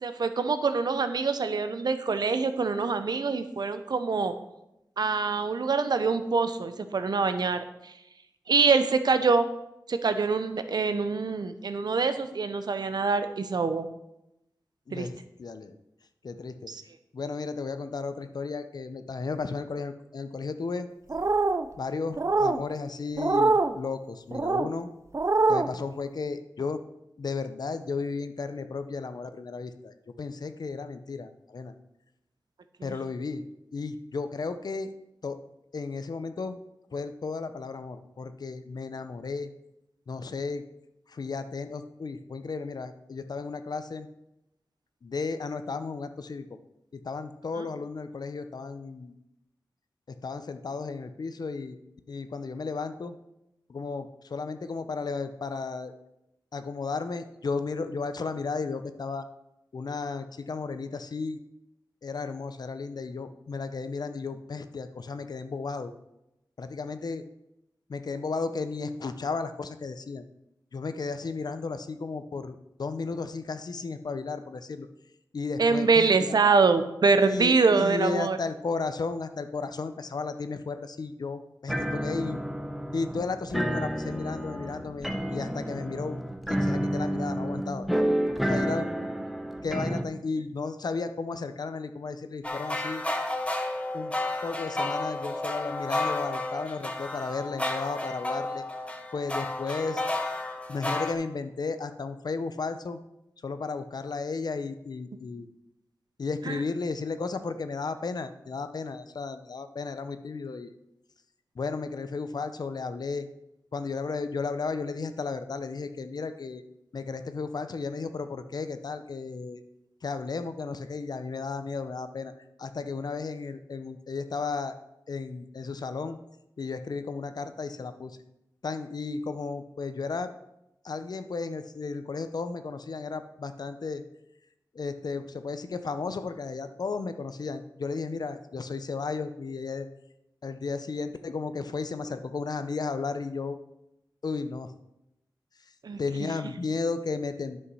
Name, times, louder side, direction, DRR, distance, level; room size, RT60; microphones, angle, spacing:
voice 1, 0.0-4.3 5.0-7.6 8.5-9.5 9.9-13.9 14.9-15.1 16.7-16.8 75.6-78.4 106.5-106.6 145.8-146.0, right 4 dB, 70° right, 10 dB, 0.8 m, -25 dB
voice 2, 14.9-15.7 16.2-16.7 17.1-20.9 21.8-24.9 25.5-26.8 27.2-31.7 32.8-33.4 33.7-34.9 35.2-35.4 35.7-36.6 36.9-39.5 40.1-40.6 41.1-44.1 45.0-46.6 46.9-49.2 50.2-51.8 52.1-53.1 53.7-55.9 56.5-59.2 59.7-61.4 62.0-65.9 66.6-67.2 67.9-70.2 70.7-74.9 75.3-76.1 77.3-82.4 82.9-86.2 86.5-87.9 88.4-88.9 89.6-93.0 93.9-94.1 94.4-98.6 99.1-100.0 100.7-103.0 103.4-105.5 106.2-110.7 111.5-113.3 113.7-116.6 116.9-119.6 120.0-122.3 122.6-124.7 125.1-126.2 126.6-128.2 128.6-130.3 130.8-134.0 134.7-139.9 140.4-143.6 144.2-144.7 146.0-147.6, left 4 dB, 65° left, 10 dB, 0.7 m, -34 dB
sound 1, 21.1-21.7 22.2-22.6 23.2-23.7 24.3-24.7 25.1-25.7, right 3 dB, 40° right, 0.5 m, -23 dB
sound 2, 81.7-90.0, equal, ahead, 0.8 m, -30 dB
sound 3, 92.4-101.1, left 2 dB, 15° left, 1.1 m, -32 dB
9.8 x 5.5 x 5.6 m, 0.87 s
wide cardioid pair, 65°, 7 cm